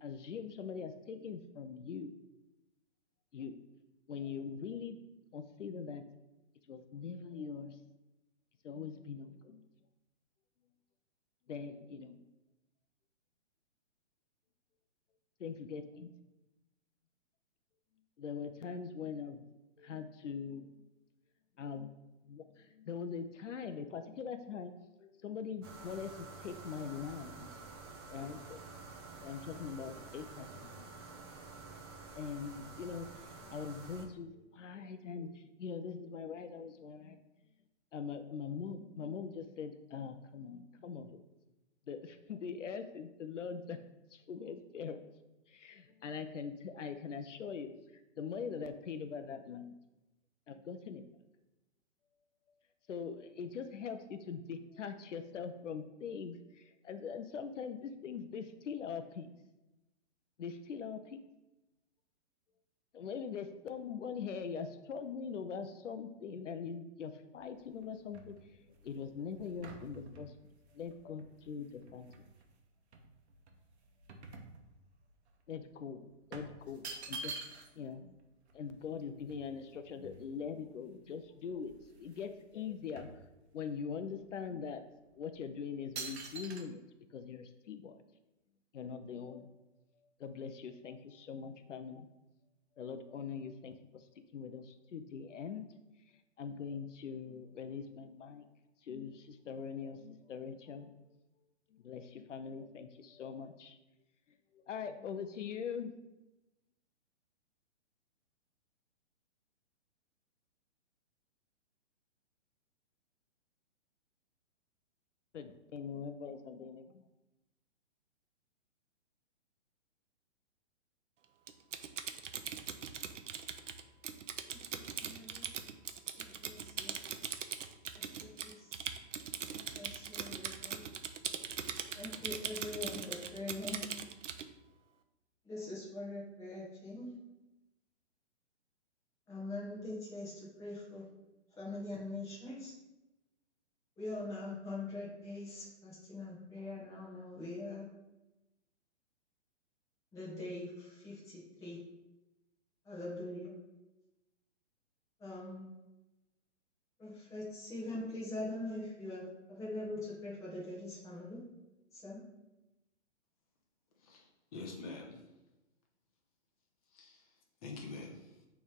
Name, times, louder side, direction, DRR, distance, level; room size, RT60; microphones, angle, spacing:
voice 1, 0.0-2.2 3.3-3.5 4.1-5.0 5.3-6.1 6.7-7.8 8.6-9.6 11.5-12.2 15.4-16.1 18.2-19.4 19.8-20.9 21.6-21.9 22.2-24.7 25.0-27.6 28.1-28.6 29.2-31.2 32.1-37.2 37.9-41.2 41.9-43.8 44.1-45.1 45.5-49.8 50.5-51.1 52.9-59.3 60.4-61.2 62.9-70.4 70.7-72.1 75.5-77.4 77.8-78.2 78.5-83.3 83.5-84.8 85.2-86.8 87.1-88.0 88.7-89.6 90.2-92.1 92.8-95.7 96.1-98.5 98.8-101.0 101.7-103.8 104.5-106.1 115.3-117.0, left 6 dB, 90° left, 9 dB, 0.7 m, -43 dB
sound 1, 25.6-34.0, right 3 dB, 20° right, 0.6 m, -50 dB
sound 2, 67.4-72.5 72.9-75.1 75.4-75.6 76.3-77.9 78.2-78.3 78.5-80.6 81.2-81.3 81.5-82.3 82.6-83.8 84.4-84.5 85.2-85.4 86.0-86.6, right 3 dB, 65° right, 1.1 m, -48 dB
Typing, 121.5-134.5, right 7 dB, 85° right, 0.7 m, -41 dB
voice 2, 124.5-125.5 126.2-126.9 127.9-128.9 129.5-130.8 131.9-133.9 135.4-137.2 139.3-141.1 141.5-142.7 144.0-147.9 150.1-151.8 152.8-153.5 155.2-155.6 157.0-161.4 161.9-162.2, left 2 dB, 10° left, -7 dB, 1.5 m, -43 dB
voice 3, 164.0-165.3 166.9-168.5, left 3 dB, 30° left, 1 dB, 1.1 m, -47 dB
8.8 x 3.5 x 3.6 m, 1.0 s
hypercardioid pair, 160°, 36 cm